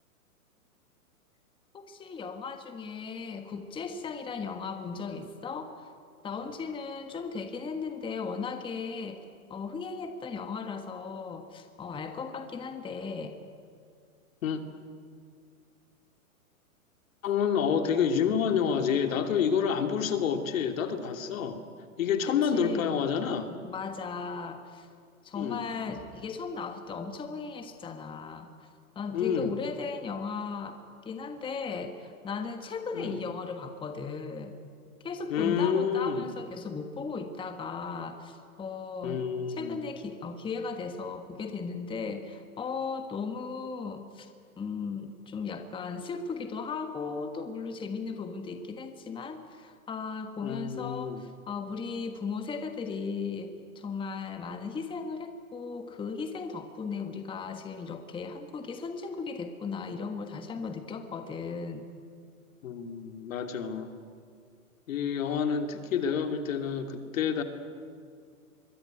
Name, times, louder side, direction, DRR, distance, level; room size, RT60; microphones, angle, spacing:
voice 1, 1.7-5.9 6.2-9.2 9.5-13.4 22.3-22.9 23.6-24.9 25.2-28.7 28.9-34.5 35.0-44.3 44.6-61.9, left 5 dB, 10° left, 7 dB, 1.4 m, -37 dB
voice 2, 17.2-21.6 22.0-23.5 25.4-25.6 29.1-29.5 32.9-33.2 35.3-36.2 39.0-39.8 50.4-51.2 62.6-64.0 64.9-67.4, left 7 dB, 65° left, 7 dB, 2.9 m, -28 dB
27.0 x 22.5 x 9.4 m, 2.2 s
hypercardioid pair, 125°, 44 cm